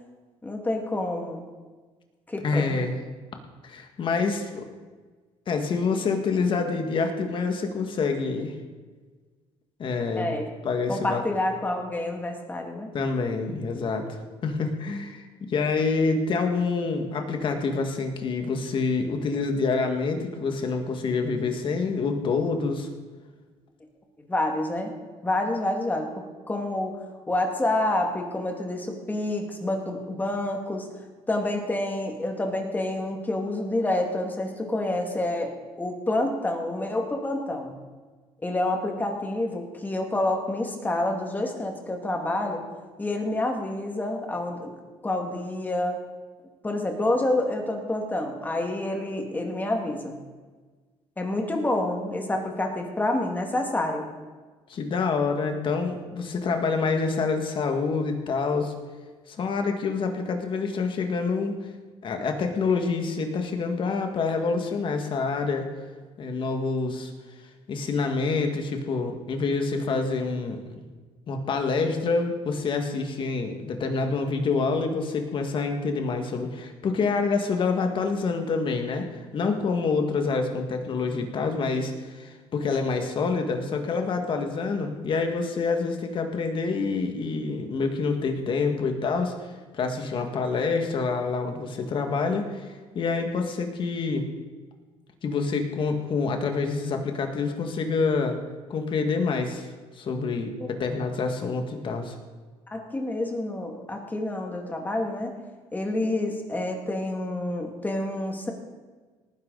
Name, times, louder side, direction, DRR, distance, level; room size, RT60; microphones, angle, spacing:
voice 1, 0.4-1.4 2.3-2.8 10.2-10.5 10.9-12.9 24.3-24.9 25.2-26.1 26.5-27.0 27.3-30.9 31.3-37.7 38.4-42.7 43.0-44.7 45.0-46.0 46.6-50.2 51.2-54.1 100.6-100.7 102.7-105.3 105.7-108.5, left 1 dB, 15° left, 3 dB, 2.1 m, -28 dB
voice 2, 2.4-2.9 3.6-4.7 5.5-8.6 9.8-10.3 10.6-11.2 12.9-22.9 54.7-58.7 59.3-61.6 62.0-65.7 66.2-67.1 67.7-70.8 71.3-89.3 89.7-94.3 95.2-98.4 98.7-99.7 100.0-102.1, left 4 dB, 45° left, 5 dB, 2.0 m, -27 dB
18.5 x 10.5 x 4.1 m, 1.4 s
cardioid pair, 120°, 12 cm